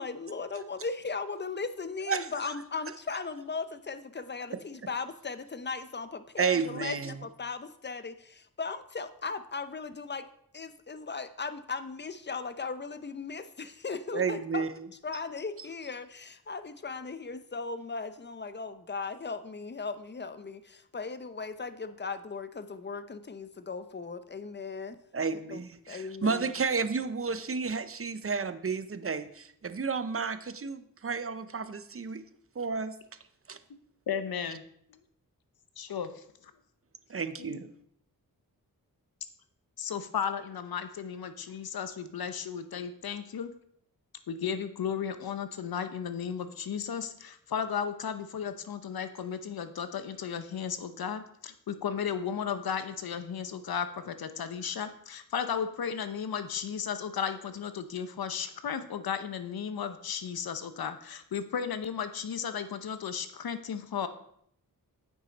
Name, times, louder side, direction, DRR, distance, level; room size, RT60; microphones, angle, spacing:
voice 1, 0.0-10.3 10.5-14.7 15.0-25.0 25.5-25.6 25.9-26.5, left 4 dB, 30° left, 11 dB, 0.7 m, -37 dB
voice 2, 6.4-7.1 14.1-14.9 25.1-32.2 32.6-32.9 33.5-33.6 37.1-37.7, right 5 dB, 35° right, 11 dB, 0.7 m, -31 dB
voice 3, 34.1-34.6 35.8-36.1 37.4-37.5 39.8-43.5 44.3-64.1, left 7 dB, 75° left, 10 dB, 0.8 m, -34 dB
9.0 x 6.3 x 4.1 m, 0.70 s
cardioid pair, 50°, 37 cm